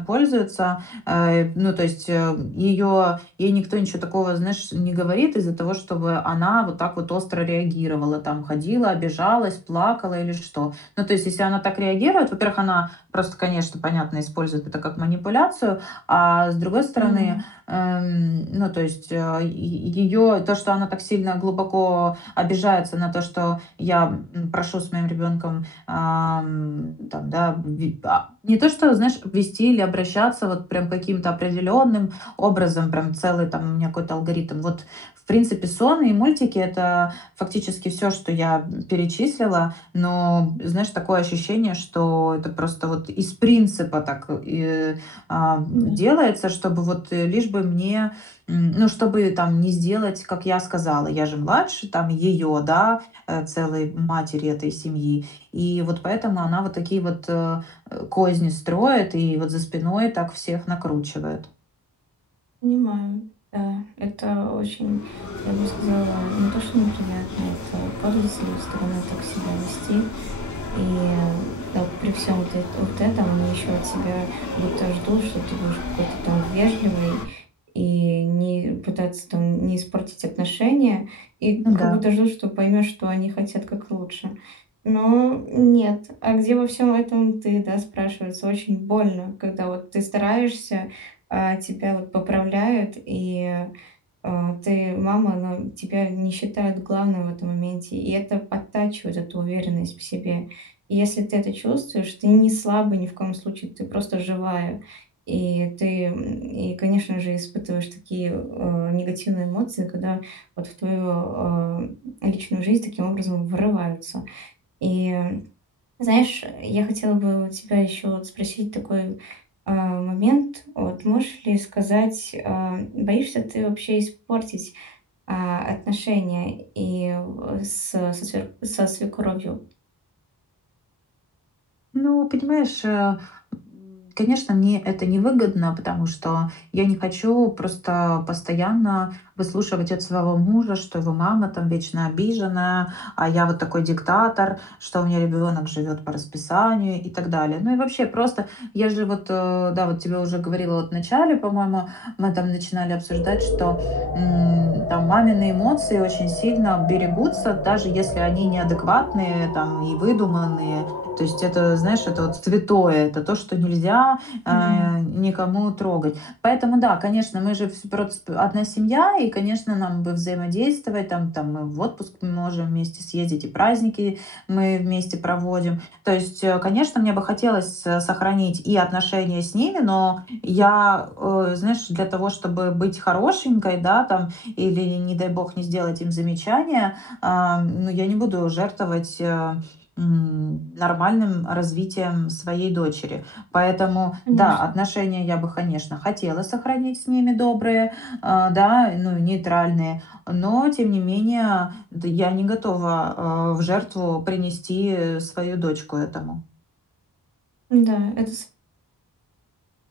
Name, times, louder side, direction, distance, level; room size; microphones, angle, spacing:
voice 1, 0.0-17.4 17.7-61.4 81.6-82.0 131.9-133.4 133.7-160.9 161.2-206.4, left 1 dB, 10° left, 0.3 m, -22 dB
voice 2, 17.0-17.4 45.7-46.0 62.6-63.2 63.5-70.3 70.7-77.4 77.7-86.0 86.2-93.9 94.2-98.4 98.7-103.4 103.8-111.9 112.2-114.5 114.8-115.4 116.0-119.4 119.7-120.4 120.8-124.9 125.3-129.6 164.5-164.9 194.3-194.5 207.7-208.4, right 1 dB, 70° right, 0.9 m, -23 dB
sound 1, 64.8-77.3, left 3 dB, 45° left, 0.6 m, -31 dB
sound 2, 153.1-162.4, left 3 dB, 75° left, 1.5 m, -27 dB
3.5 x 2.9 x 2.3 m
wide cardioid pair, 75°, 40 cm